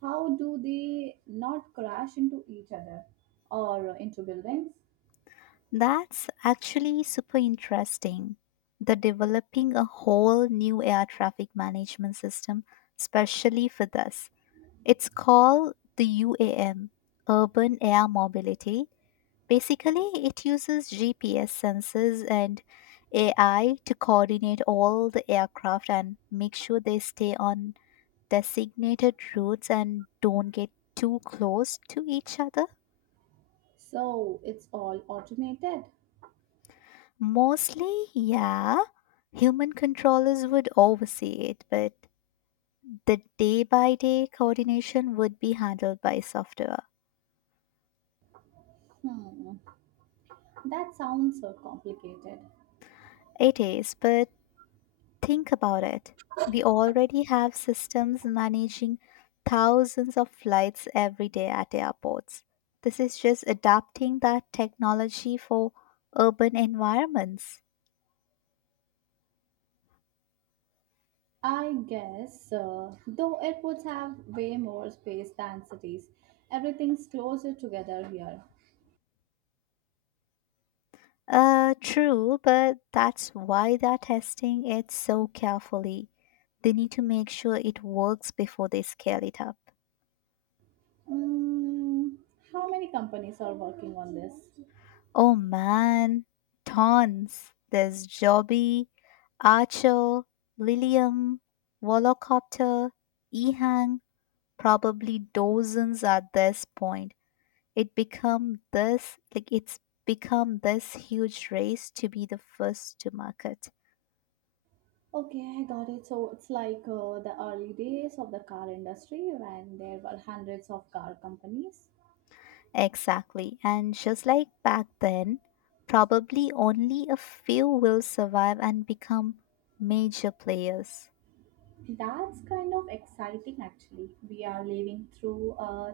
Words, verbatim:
How do they not crash into each other or into buildings? That's actually super interesting. They're developing a whole new air traffic management system specially for this. It's called the U A M, Urban Air Mobility. Basically, it uses G P S sensors and A I to coordinate all the aircraft and make sure they stay on designated routes and don't get too close to each other. So it's all automated. Mostly, yeah, human controllers would oversee it, but the day by day coordination would be handled by software. Hmm, that sounds so complicated. It is, but think about it. We already have systems managing thousands of flights every day at airports. This is just adapting that technology for urban environments. I guess, uh, though airports have way more space than cities, everything's closer together here. Uh, true, but that's why they're testing it so carefully. They need to make sure it works before they scale it up. Mm, how many companies are working on this? Oh man, tons. There's Joby, Archer, Lilium, Volocopter, Ehang, probably dozens at this point. It become this like it's become this huge race to be the first to market. Okay, I got it. So it's like uh, the early days of the car industry when there were hundreds of car companies. Exactly. And just like back then, probably only a few will survive and become major players. That's kind of exciting actually. We are living through a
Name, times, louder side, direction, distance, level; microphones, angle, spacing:
voice 1, 0.0-3.1 3.5-4.7 14.6-14.8 33.9-35.9 36.2-36.3 49.0-49.7 50.3-52.5 53.2-53.3 56.3-56.6 71.4-76.1 76.5-78.5 91.1-94.7 115.1-121.7 131.8-135.9, right 20 dB, 30° right, 3.3 m, -34 dB
voice 2, 5.7-8.3 8.9-12.6 13.1-14.2 14.8-15.7 16.0-16.9 17.3-18.9 19.5-22.6 23.1-27.7 28.3-30.7 31.0-32.7 37.2-38.9 39.3-41.9 42.8-46.8 53.4-54.3 55.2-56.0 56.5-59.0 59.5-62.2 62.8-65.7 66.1-67.4 81.3-86.1 86.6-89.5 95.1-96.2 96.7-97.3 97.7-98.8 99.4-100.2 100.6-101.4 101.8-102.9 103.3-104.0 104.6-107.1 107.8-109.6 110.1-113.5 122.7-125.4 125.9-129.3 129.8-130.8, left 16 dB, 45° left, 3.2 m, -26 dB
figure-of-eight pair, 110°, 32 cm